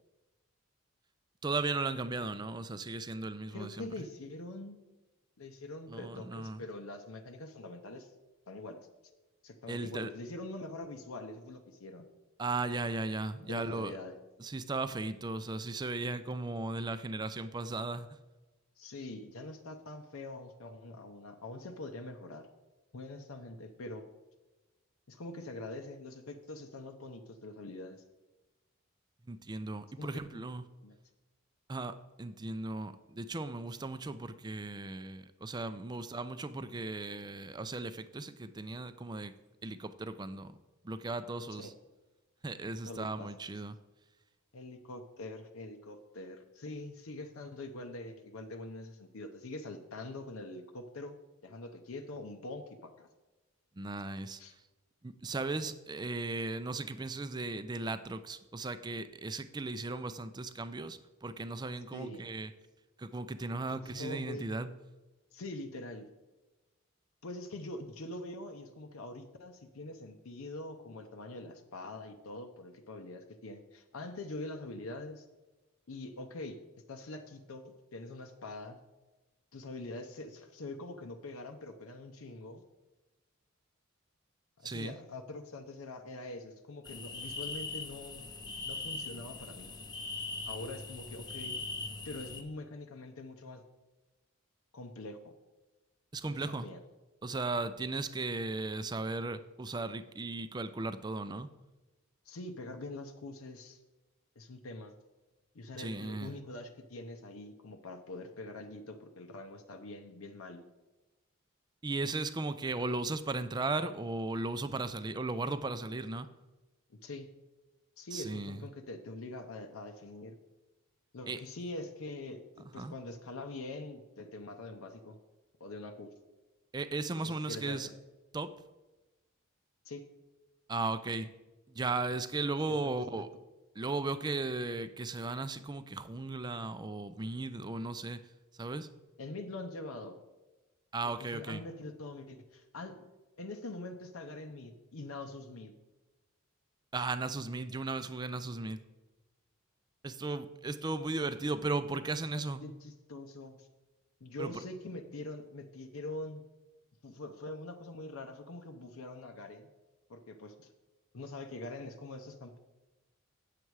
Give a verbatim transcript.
Todavía no lo han cambiado, ¿no? O sea, sigue siendo el mismo de Creo que le siempre. hicieron, le hicieron Oh, retoques, no. pero las mecánicas fundamentales están iguales, exactamente El iguales. Le ter- hicieron una mejora visual, eso fue lo que hicieron, Ah, ya, ya, ya. de Ya lo. jugabilidad. Sí estaba feíto, o sea, sí se veía como de la generación pasada. Sí, ya no está tan feo, aún, aún, aún se podría mejorar, muy honestamente, pero es como que se agradece, los efectos están más bonitos de las habilidades. Entiendo. Es Y por como que... ejemplo. Ah, entiendo. De hecho, me gusta mucho porque, o sea, me gustaba mucho porque, o sea, el efecto ese que tenía como de helicóptero cuando bloqueaba todos sus, Sí, eso todos los estaba muy chido. blasters. Helicóptero, helicóptero. Sí, sigue estando igual de, igual de bueno en ese sentido. Te sigue saltando con el helicóptero, dejándote quieto, un bonk y para casa. Nice. ¿Sabes? Eh, no sé qué piensas de, de Latrox. O sea, que ese que le hicieron bastantes cambios porque no sabían como Sí, que, que como que tiene una crisis de exactamente. identidad. Sí, literal. Pues es que yo, yo lo veo y es como que ahorita sí tiene sentido, como el tamaño de la espada y todo, por el tipo de habilidades que tiene. Antes yo vi las habilidades y, ok, estás flaquito, tienes una espada, tus habilidades se, se ve como que no pegaran, pero pegan un chingo. Sí, Sí. Atrox antes era, era eso, es como que no, visualmente no, no funcionaba para mí. Ahora es como que, ok, pero es mecánicamente mucho más complejo. Es Está complejo. bien. O sea, tienes que saber usar y, y calcular todo, ¿no? Sí, pegar bien las Qs es, es un tema. Y usar Sí. el, el único dash que tienes ahí como para poder pegar alguito porque el rango está bien, bien malo. Y ese es como que o lo usas para entrar o lo uso para salir, o lo guardo para salir, ¿no? Sí, sí, es un Sí. botón que te, te obliga a, a definir. Lo que Eh, sí es que, pues ajá. cuando escala bien, te, te mata de un básico o de una Q. E- ese más o Si menos quieres que es darte. top. Sí, Ah, ok. Ya, es que ese es el más alto. luego, luego veo que, que se van así como que jungla o mid o no sé, ¿sabes? En mid lo han llevado. Ah, ok, ok. Han metido todo mid. Han- en este momento está Garen mid y Nasus mid. Ah, Nasus Mid. Yo una vez jugué Nasus Mid. Estuvo, estuvo muy divertido, pero ¿por qué hacen eso? Bien chistoso. Pero Yo por... sé que metieron, metieron, fue, fue una cosa muy rara, fue como que bufearon a Garen, porque pues uno sabe que Garen es como de estos campeones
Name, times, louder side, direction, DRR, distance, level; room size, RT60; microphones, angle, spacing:
voice 1, 1.4-3.9 5.9-6.6 9.7-10.1 12.4-14.0 14.4-18.1 29.3-30.6 31.7-39.3 39.6-40.6 40.8-41.7 42.4-43.8 53.8-54.4 55.0-62.5 63.0-64.7 84.6-85.0 96.1-96.7 97.2-101.5 105.8-106.3 111.8-116.3 118.1-118.6 121.3-121.4 122.7-123.0 126.7-127.9 128.3-128.5 130.7-131.3 131.7-133.3 133.8-138.2 138.6-138.9 140.9-141.6 146.9-148.8 150.0-152.6 154.4-154.6, right 3 dB, 20° right, 12 dB, 0.4 m, -36 dB
voice 2, 3.5-4.8 5.4-8.1 8.5-8.8 9.4-12.1 13.5-14.2 18.8-22.5 22.9-24.1 25.1-28.0 30.0-30.4 30.8-31.0 41.5-41.7 42.8-43.3 44.5-51.2 51.4-53.1 54.4-54.5 61.9-62.3 63.7-64.5 65.3-66.1 67.2-75.3 75.9-76.6 76.9-78.8 79.5-82.6 84.6-88.2 88.6-89.7 90.5-91.6 92.0-93.6 94.7-95.3 96.3-96.8 102.3-103.8 104.4-105.0 105.5-110.7 116.9-117.3 118.0-120.4 121.1-125.2 125.6-126.1 127.2-127.9 129.8-130.1 132.7-132.8 133.1-133.2 139.2-140.2 141.0-143.0 143.4-145.8 152.3-153.7 154.2-156.4 157.0-159.7 160.1-160.7 161.1-162.6, left 2 dB, 90° left, 5 dB, 0.7 m, -44 dB
sound 1, 86.8-92.4, left 3 dB, 20° left, 0.6 m, -41 dB
8.7 x 6.7 x 4.7 m, 1.1 s
head